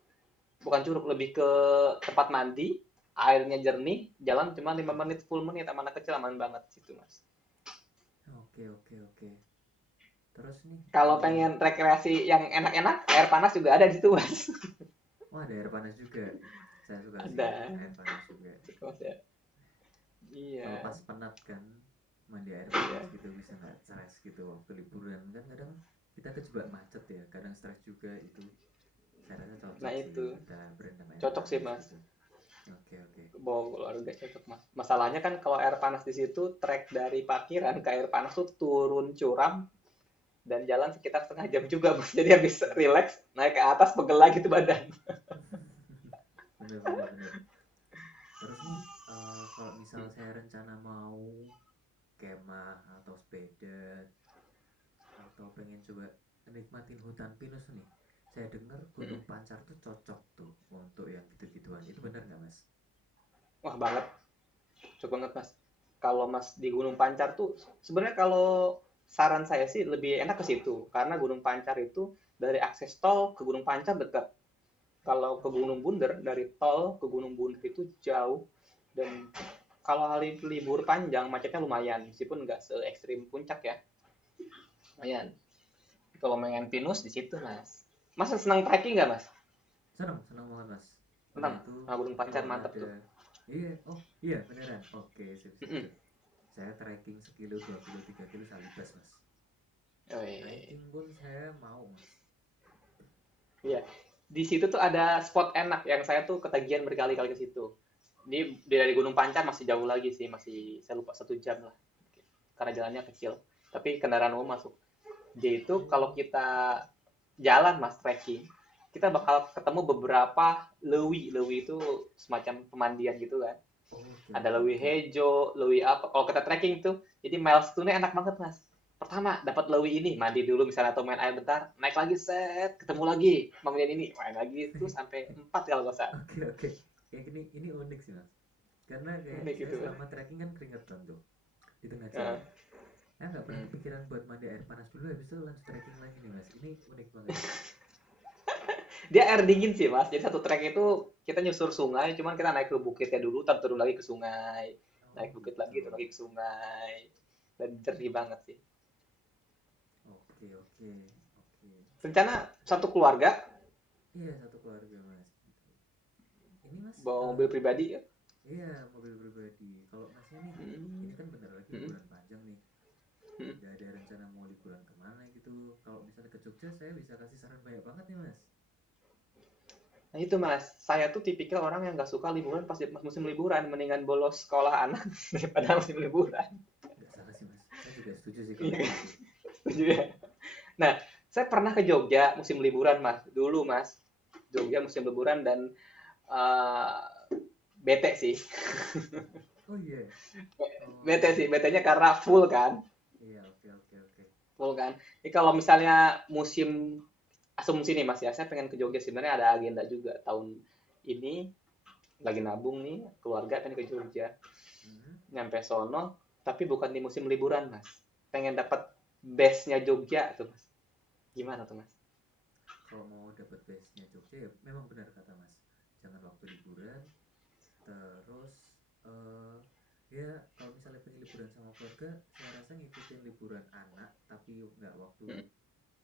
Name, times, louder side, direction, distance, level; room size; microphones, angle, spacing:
voice 1, 0.6-2.8 3.2-6.6 6.9-7.0 7.7-7.8 10.9-14.7 17.2-18.2 18.8-19.1 20.3-20.8 22.7-23.1 29.8-30.4 31.2-31.8 32.5-32.6 33.3-39.6 40.5-45.2 46.8-47.1 47.9-48.8 49.2-49.5 59.0-59.2 63.6-64.2 64.8-65.5 66.0-68.8 69.1-72.1 72.4-74.3 75.1-78.4 78.9-79.6 79.8-83.8 84.4-84.6 85.0-85.3 86.2-87.6 88.2-89.3 91.4-91.6 91.9-92.6 95.7-95.9 100.1-100.4 103.6-104.0 104.3-107.7 108.2-111.7 112.6-113.4 113.7-114.6 115.1-116.8 117.4-118.5 118.9-122.0 122.3-123.6 124.3-128.5 129.0-134.7 135.1-135.2 135.5-136.1 139.4-139.9 142.1-142.4 147.3-147.7 148.5-154.7 155.2-155.3 155.6-157.0 157.6-158.4 162.0-163.5 167.0-168.0 170.6-171.2 171.7-171.9 173.3-173.5 180.1-186.6 186.8-186.9 187.7-187.9 188.6-189.1 189.4-190.2 190.4-193.9 194.5-197.5 197.8-199.2 200.6-202.8 204.6-207.0 207.6-210.6 211.0-211.5 212.2-214.3 214.6-214.8 215.3-216.1 216.5-217.9 218.3-218.9 219.2-220.5 221.4-221.8 232.9-233.1 235.3-235.4, left 1 dB, ahead, 1.4 m, -29 dB
voice 2, 8.2-9.4 10.3-11.4 15.3-16.5 16.8-18.5 19.6-19.8 20.6-21.9 22.3-25.8 26.2-28.5 29.2-32.0 32.7-33.3 35.1-35.2 45.3-46.2 46.6-47.6 48.4-51.5 52.2-54.1 55.2-56.1 56.5-62.6 63.2-63.3 75.4-75.8 89.9-91.0 91.3-91.9 92.3-93.0 93.5-95.9 96.5-99.2 100.4-102.0 103.0-103.1 115.6-116.2 119.0-119.3 123.9-124.9 134.6-134.9 135.2-135.3 136.1-138.3 138.9-141.2 141.8-142.5 143.2-147.5 155.0-156.1 160.0-161.9 164.1-165.8 166.6-167.6 168.4-170.6 171.0-172.6 173.6-178.5 187.0-189.1 193.6-193.8 199.7-200.2 200.8-201.5 203.2-204.3 214.8-215.2 222.8-225.6 226.0-227.1 227.9-228.8 229.0-229.6 230.1-235.4, equal, 30° right, 4.3 m, -47 dB
12.5 x 5.2 x 2.2 m
cardioid pair, 110°, 39 cm